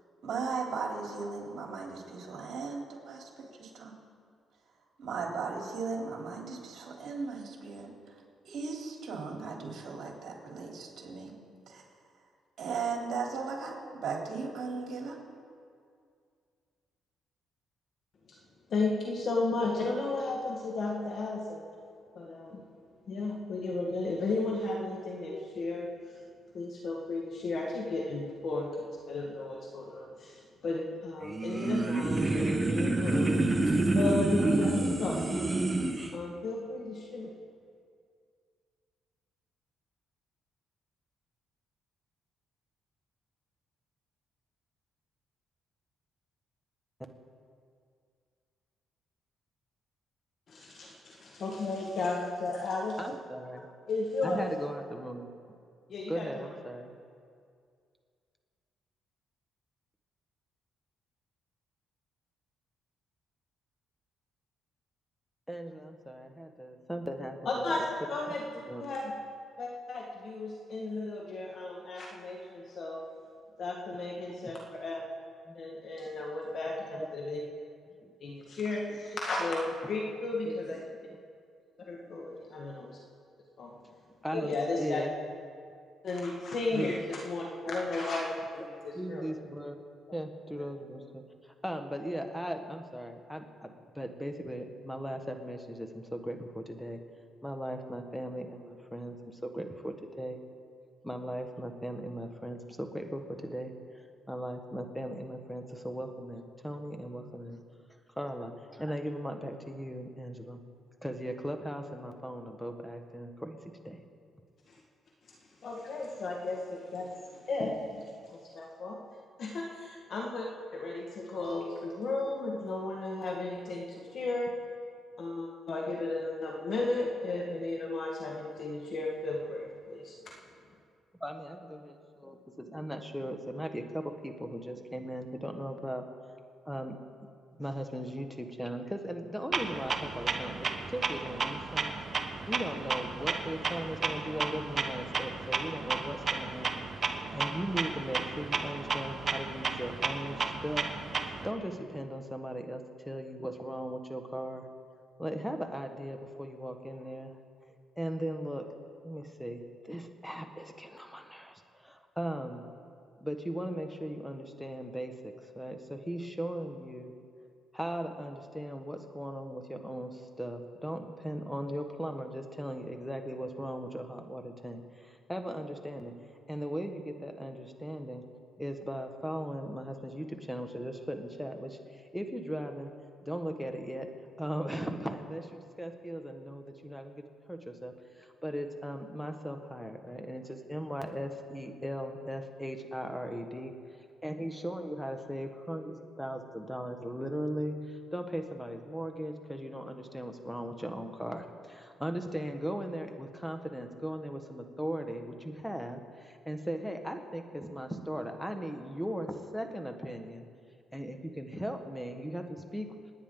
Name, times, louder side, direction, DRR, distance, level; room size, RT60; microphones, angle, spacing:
voice 1, 0.2-3.9 5.0-8.2 8.4-11.3 11.7-11.8 12.6-15.2, right 4 dB, 65° right, -1 dB, 3.6 m, -37 dB
voice 2, 18.7-21.6 22.1-22.6 23.1-25.9 26.5-33.4 33.9-35.5 36.1-37.3 50.5-53.0 53.9-54.5 55.9-56.5 67.5-67.8 68.1-68.4 68.8-69.1 69.6-73.0 73.6-75.0 75.5-77.4 78.2-80.8 81.9-83.0 83.6-83.8 84.3-85.0 86.0-89.2 115.6-119.0 119.4-124.5 125.2-130.2, left 3 dB, 55° left, -1 dB, 1.6 m, -34 dB
sound 1, 31.2-36.1, right 2 dB, 20° right, 1.1 m, -27 dB
voice 3, 53.0-53.7 54.2-55.3 56.1-56.9 65.5-67.8 68.7-68.8 73.9-74.0 74.3-74.5 75.5-75.6 77.0-77.1 78.0-78.1 80.4-80.5 81.1-81.2 82.1-82.5 84.2-85.1 86.7-87.0 88.9-89.8 90.1-97.0 97.4-99.2 99.4-100.4 101.0-107.6 108.2-110.6 111.0-113.6 113.8-114.0 131.2-136.0 136.6-136.9 137.5-142.0 142.5-154.6 155.2-157.4 158.0-158.7 159.0-162.7 163.2-167.1 167.7-176.1 176.5-178.2 178.6-182.9 183.2-184.1 184.4-185.5 185.8-187.2 187.5-193.7 194.2-210.5 210.9-212.9, equal, ahead, 5 dB, 1.5 m, -38 dB
Clock, 139.5-151.5, right 4 dB, 40° right, 1.0 m, -34 dB
28.5 x 9.7 x 3.8 m, 2.2 s
cardioid pair, 90°, 0 cm